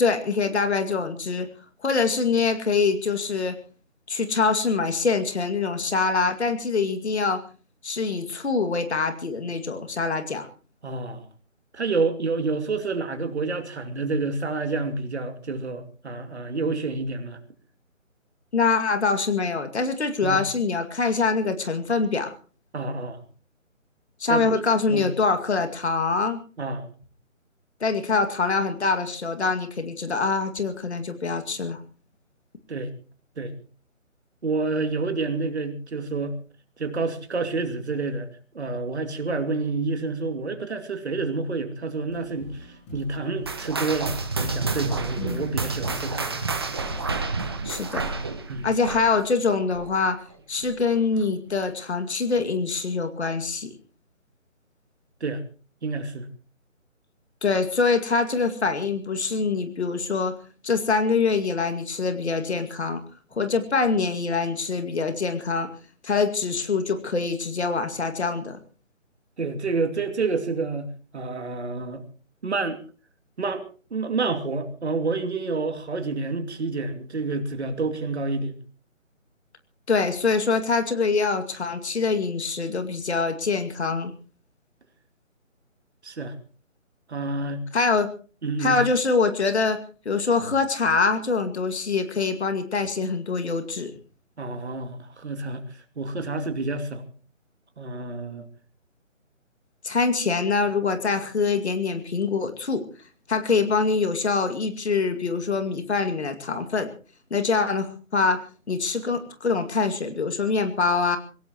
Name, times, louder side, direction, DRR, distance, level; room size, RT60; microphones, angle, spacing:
voice 1, 0.0-1.5 1.8-3.6 4.1-7.4 7.8-10.5 18.5-22.3 24.2-26.4 27.8-31.8 45.2-45.5 47.6-48.1 48.6-50.2 50.5-53.8 57.4-60.3 60.6-63.0 63.4-65.7 66.0-68.6 79.9-84.1 87.7-88.1 88.6-89.8 90.1-93.9 99.8-102.8 103.3-106.9 107.3-108.4 108.7-111.2, left 4 dB, 55° left, 8 dB, 2.4 m, -24 dB
voice 2, 10.8-11.3 11.7-17.4 20.2-20.4 22.7-23.2 24.3-24.6 24.9-25.1 26.6-26.9 32.7-32.9 33.4-33.5 34.4-36.4 36.8-38.3 38.5-46.4 48.5-48.7 55.2-55.4 55.8-56.3 69.4-72.1 72.4-72.8 73.4-73.6 73.9-78.6 86.0-86.3 87.1-87.7 88.4-88.9 94.4-95.7 96.0-97.0 97.8-98.5, right 3 dB, 55° right, 7 dB, 2.7 m, -28 dB
sound 1, 42.1-47.5, left 2 dB, 20° left, 6.1 m, -45 dB
sound 2, 43.5-50.3 50.6-50.9 51.5-51.6 52.4-52.5, right 3 dB, 20° right, 0.9 m, -30 dB
26.0 x 17.0 x 3.1 m, 0.38 s
figure-of-eight pair, 165°, 40 cm